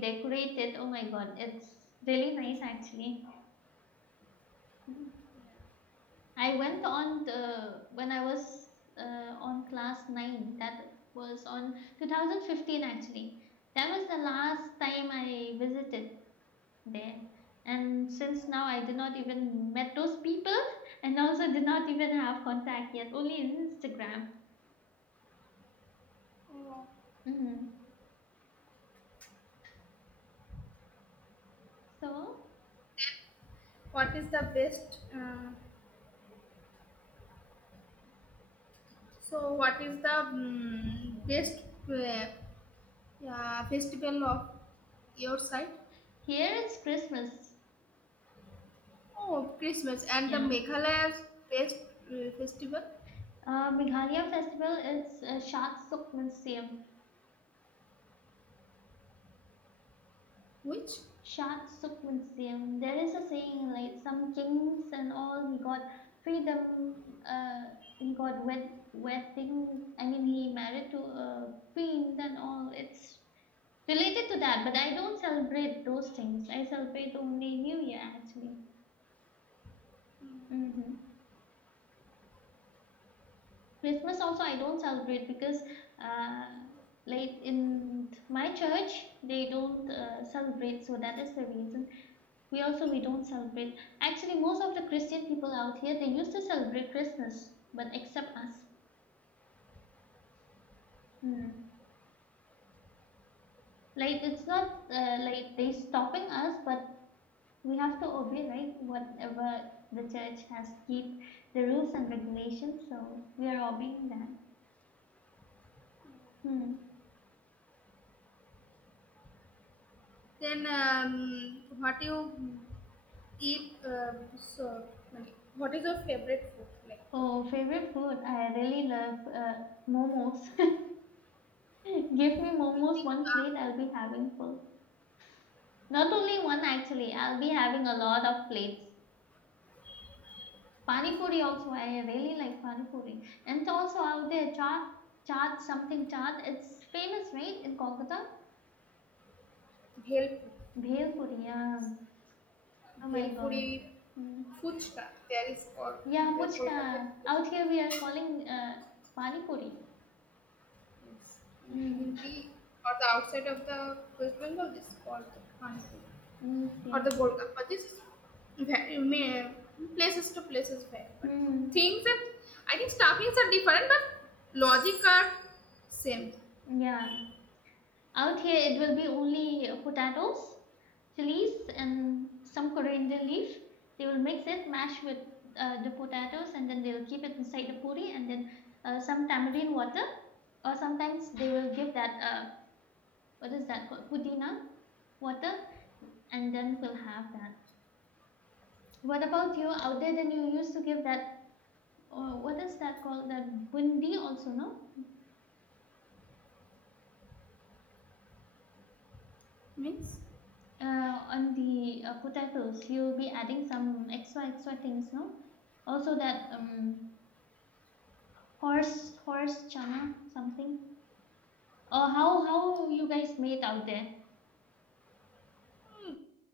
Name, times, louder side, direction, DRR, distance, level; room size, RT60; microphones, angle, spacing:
voice 1, 0.0-1.5 2.0-3.4 4.9-5.1 6.4-8.5 9.0-10.9 11.1-13.3 13.8-16.1 16.9-17.2 17.7-24.2 27.3-27.7 32.0-32.4 46.3-47.3 50.3-50.6 53.5-56.7 61.2-67.7 68.0-71.5 71.8-73.2 73.9-78.5 80.5-81.0 83.8-86.7 87.1-92.1 92.5-97.5 97.7-98.5 101.2-101.6 104.0-106.8 107.6-109.6 109.9-114.4 116.4-116.8 127.1-130.8 131.8-134.6 135.2-135.4 135.9-138.7 140.9-144.9 145.3-146.6 146.9-148.3 150.8-151.9 153.0-153.6 154.2-154.5 156.0-158.8 159.2-159.8 161.7-162.3 166.4-167.1 171.2-171.8 176.7-177.2 178.1-180.5 181.2-183.6 184.0-185.2 185.5-190.1 190.6-192.5 193.4-194.6 195.2-195.6 196.0-197.5 199.0-201.3 202.1-205.1 210.8-215.3 215.9-217.0 218.6-220.8 221.9-224.1, left 6 dB, 75° left, 8 dB, 0.6 m, -34 dB
voice 2, 26.5-26.8 33.0-33.1 33.9-34.8 35.1-35.5 39.3-41.5 41.9-42.3 43.2-44.4 45.2-45.7 49.2-51.1 51.5-51.7 52.1-52.8 60.6-61.0 80.2-80.4 120.4-122.6 123.4-124.8 125.1-125.3 125.6-126.4 133.2-133.4 139.9-140.5 150.1-150.3 153.1-153.8 154.6-156.7 157.9-158.0 161.7-162.4 162.8-164.8 165.1-165.2 165.6-165.9 166.8-167.8 168.6-171.0 171.7-172.2 172.5-174.0 174.5-175.3 176.0-176.3 177.0-177.2 209.8-210.0 226.0-226.2, left 1 dB, 5° left, 7 dB, 0.4 m, -32 dB
4.8 x 3.9 x 2.4 m, 0.72 s
supercardioid pair, 85°, 21 cm